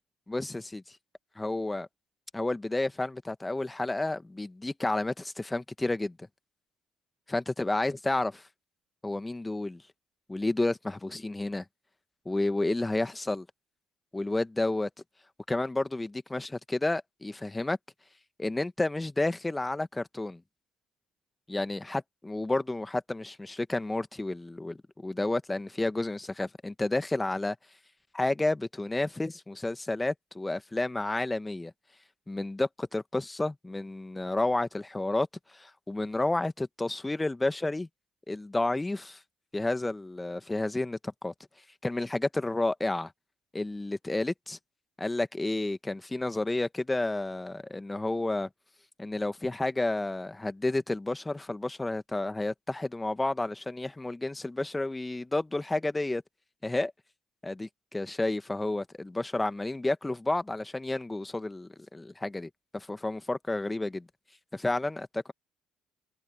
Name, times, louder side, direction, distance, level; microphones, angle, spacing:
voice 1, 0.3-0.8 1.3-1.9 2.3-6.3 7.3-8.4 9.0-9.8 10.3-11.6 12.2-13.4 14.1-14.9 15.5-17.8 18.4-20.4 21.5-27.5 28.1-31.7 32.3-35.3 35.5-37.9 38.3-39.2 39.5-41.3 41.8-43.1 43.5-44.6 45.0-48.5 49.0-56.2 56.6-56.9 57.4-64.0 64.5-65.3, left 2 dB, 15° left, 1.8 m, -31 dB
hypercardioid pair, 50°, 0 cm